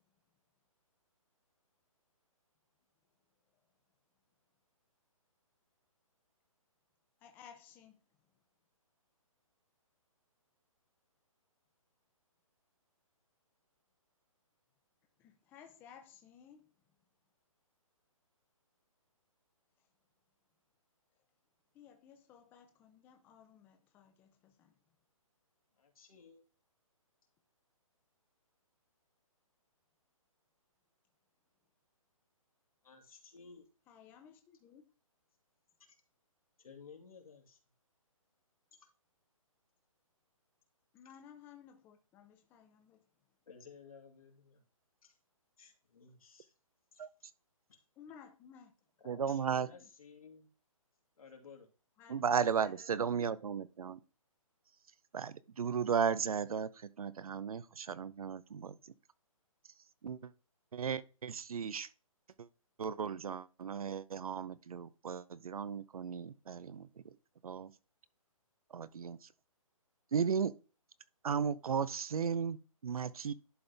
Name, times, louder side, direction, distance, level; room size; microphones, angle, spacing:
voice 1, 7.2-8.0 15.2-16.7 21.7-24.7 33.9-34.8 40.9-43.0 48.0-48.7 49.8-49.9 52.0-52.9, left 8 dB, 10° left, 0.5 m, -57 dB
voice 2, 25.8-26.4 32.8-33.7 35.8-36.0 36.6-37.6 38.8-38.9 43.5-44.6 45.0-45.2 45.6-46.5 46.9-47.1 47.7-47.8 49.0-50.5 51.2-51.7, left 5 dB, 80° left, 2.2 m, -56 dB
voice 3, 49.1-49.7 52.1-54.0 55.1-56.7 57.0-58.7 60.0-60.3 60.7-61.9 62.4-62.5 62.8-66.9 67.4-67.7 68.7-69.2 70.1-70.5 71.2-72.6 72.8-73.3, right 6 dB, 90° right, 0.6 m, -35 dB
11.0 x 3.9 x 3.4 m
hypercardioid pair, 160°, 18 cm